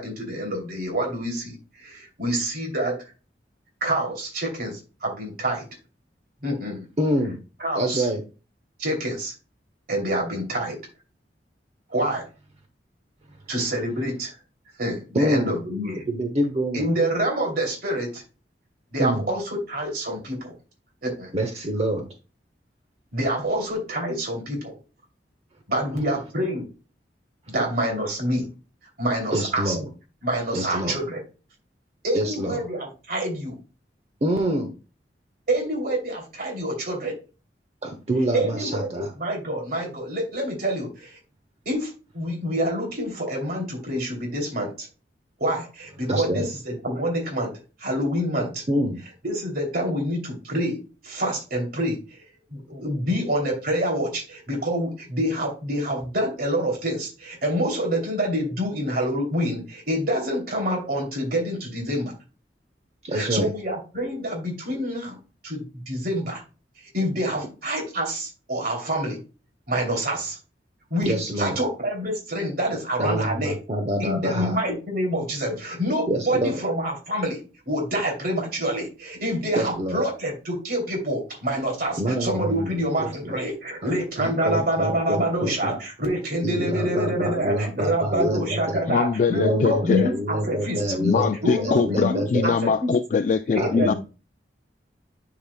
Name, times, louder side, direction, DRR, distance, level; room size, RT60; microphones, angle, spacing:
voice 1, 0.0-2.9 3.8-5.6 6.4-6.9 7.6-8.1 8.8-9.3 9.9-10.8 11.9-12.2 13.5-14.4 14.8-16.0 16.7-18.2 18.9-20.5 21.0-21.3 23.1-24.7 25.7-26.6 27.5-28.5 29.0-29.7 30.2-31.2 32.0-33.6 35.5-37.2 38.3-41.2 41.6-44.9 45.4-47.5 47.8-48.6 49.2-50.8 51.0-52.2 52.5-62.1 63.1-65.1 65.4-66.4 66.9-69.2 69.7-70.4 70.9-73.5 74.0-77.4 77.7-90.8 91.4-92.9 93.5-93.9, right 1 dB, 60° right, 1 dB, 2.8 m, -27 dB
voice 2, 7.0-7.4 7.7-8.2 15.1-15.6 16.0-16.9 19.0-19.2 21.3-22.1 29.3-29.9 30.5-31.0 32.1-32.7 34.2-34.7 37.8-39.1 46.1-46.5 48.7-49.0 63.0-63.5 71.0-71.6 72.7-74.6 76.1-76.6 79.5-80.0 82.0-83.4 83.8-85.8 86.4-88.8 89.3-92.5 93.6-93.9, right 1 dB, 40° right, 5 dB, 0.8 m, -26 dB
voice 3, 88.9-90.1 91.0-93.9, left 5 dB, 45° left, 9 dB, 0.3 m, -22 dB
10.5 x 4.8 x 2.2 m, 0.33 s
head